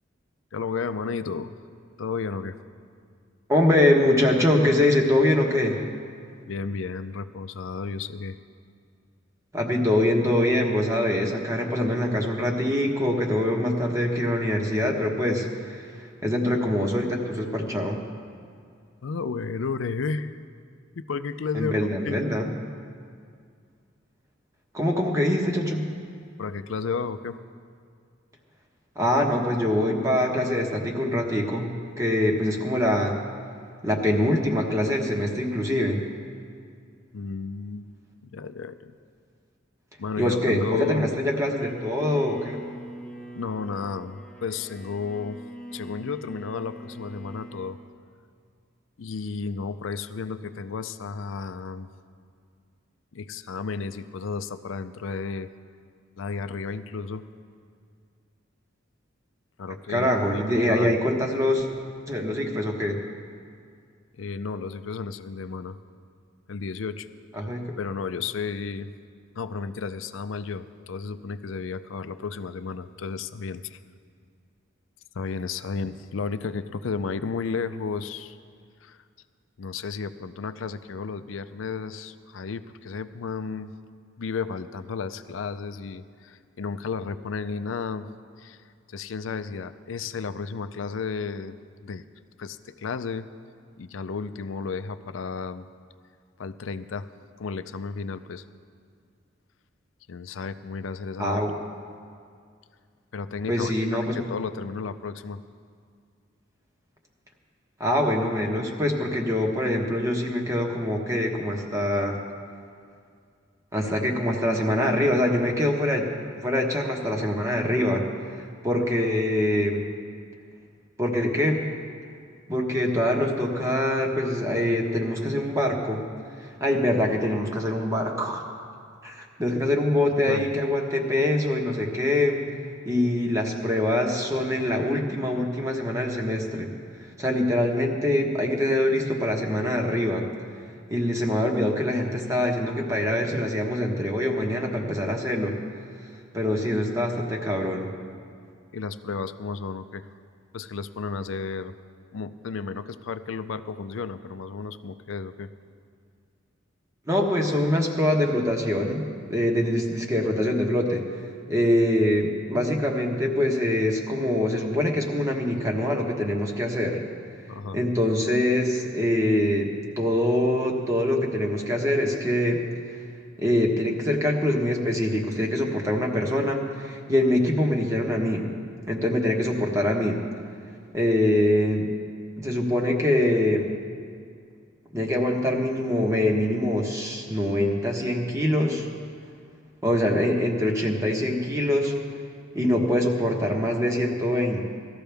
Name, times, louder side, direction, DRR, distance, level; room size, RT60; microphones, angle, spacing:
voice 1, 0.5-1.5 2.0-2.6 6.5-8.4 19.0-20.4 20.9-22.3 26.4-27.4 37.1-37.9 38.2-38.9 40.0-41.1 43.3-45.4 45.7-47.8 49.0-51.9 53.1-55.5 56.2-57.2 59.6-61.0 64.1-65.8 66.5-67.1 67.4-67.5 67.8-68.9 69.4-73.8 75.1-78.4 78.8-79.0 79.6-83.7 84.2-88.1 88.4-88.6 88.9-91.6 91.8-92.0 92.4-93.3 93.8-95.7 96.4-97.1 97.4-98.4 100.1-101.4 103.1-105.4 130.3-130.5 148.7-150.0 150.5-151.7 152.1-155.5 167.5-167.8, left 5 dB, 80° left, 12 dB, 0.5 m, -33 dB
voice 2, 3.5-5.8 9.5-15.8 16.2-18.0 21.5-22.5 24.7-25.9 29.0-31.7 32.0-33.2 33.8-36.0 40.2-42.6 59.9-61.7 62.1-63.0 67.4-67.6 101.2-101.5 103.5-104.2 107.8-112.2 113.7-116.1 116.4-118.0 118.6-119.8 121.0-121.7 122.5-126.0 126.4-128.4 129.0-132.4 132.8-136.7 137.2-140.3 140.9-145.6 146.3-147.9 157.1-161.0 161.5-167.0 167.7-172.6 173.4-178.5 178.9-180.2 180.9-181.9 182.4-183.7 184.9-188.9 189.8-191.9 192.5-194.6, left 1 dB, 15° right, 1 dB, 1.2 m, -24 dB
Bowed string instrument, 41.6-47.9, right 1 dB, 5° left, 0.9 m, -43 dB
18.5 x 13.5 x 3.5 m, 2.2 s
head